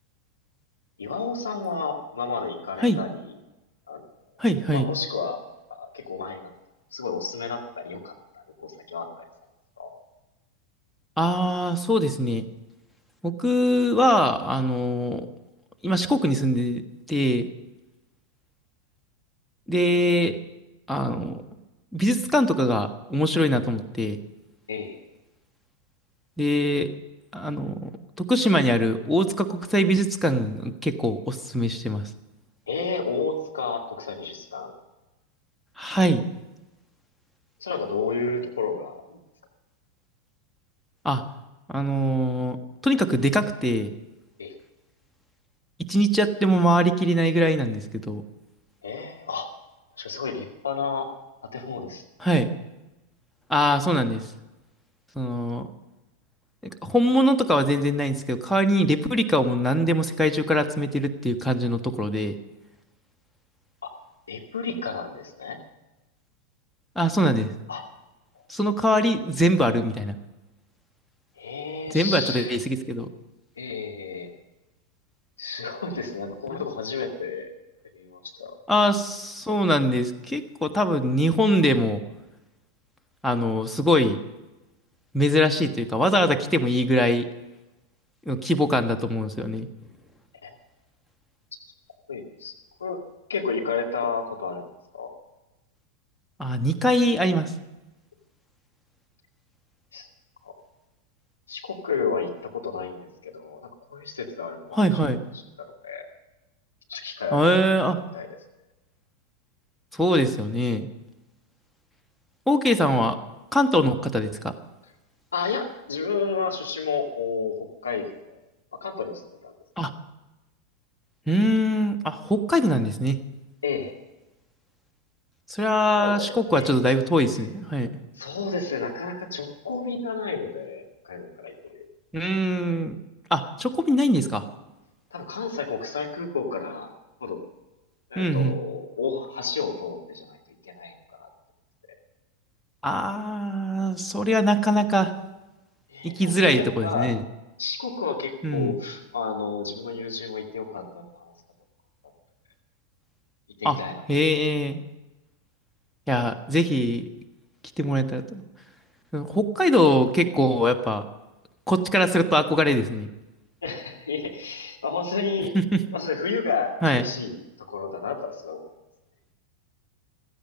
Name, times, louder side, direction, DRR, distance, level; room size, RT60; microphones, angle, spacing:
voice 1, 1.0-3.2 3.9-4.1 4.7-5.4 5.7-6.5 6.9-9.1 9.8-9.9 24.7-25.0 32.7-34.7 37.6-39.2 44.4-44.5 48.8-49.5 50.0-51.1 51.5-52.0 63.8-63.9 64.3-65.6 67.7-67.8 71.4-72.6 73.6-74.3 75.4-77.5 78.0-78.5 90.4-90.5 92.1-93.0 93.3-94.7 94.9-95.1 99.9-100.1 100.4-100.5 101.5-105.0 105.6-106.0 106.9-107.4 108.1-108.3 115.3-118.4 118.8-119.5 123.6-124.0 125.9-126.7 128.2-131.9 135.1-136.9 137.2-137.4 138.1-140.4 140.7-140.9 141.2-141.3 145.9-147.1 147.6-151.3 153.6-154.0 163.6-165.6 165.9-167.4 167.7-168.7, left 5 dB, 70° left, 1 dB, 2.4 m, -31 dB
voice 2, 4.4-4.9 11.2-12.4 13.2-15.3 15.8-16.8 17.1-17.5 19.7-20.3 20.9-21.4 21.9-24.2 26.4-26.9 27.3-27.9 28.2-32.0 35.8-36.2 41.0-41.2 41.7-42.6 42.8-43.9 45.9-48.2 52.2-52.5 53.5-54.2 55.1-55.7 56.8-62.3 66.9-67.5 68.5-70.2 71.9-73.1 78.7-82.0 83.2-84.2 85.1-87.3 88.3-89.7 96.4-97.5 104.7-105.2 107.3-108.0 109.9-110.9 112.5-113.2 113.5-114.5 119.8-119.9 121.3-123.2 125.5-127.9 132.1-133.0 133.3-134.4 138.1-138.6 142.8-145.1 146.0-147.2 148.4-148.8 153.6-153.8 154.1-154.8 156.1-157.0 157.8-158.4 159.1-161.0 161.7-163.1 165.5-165.8 166.8-167.0, equal, 5° left, 4 dB, 1.4 m, -22 dB
16.0 x 14.0 x 5.4 m, 1.0 s
figure-of-eight pair, 90°, 0 cm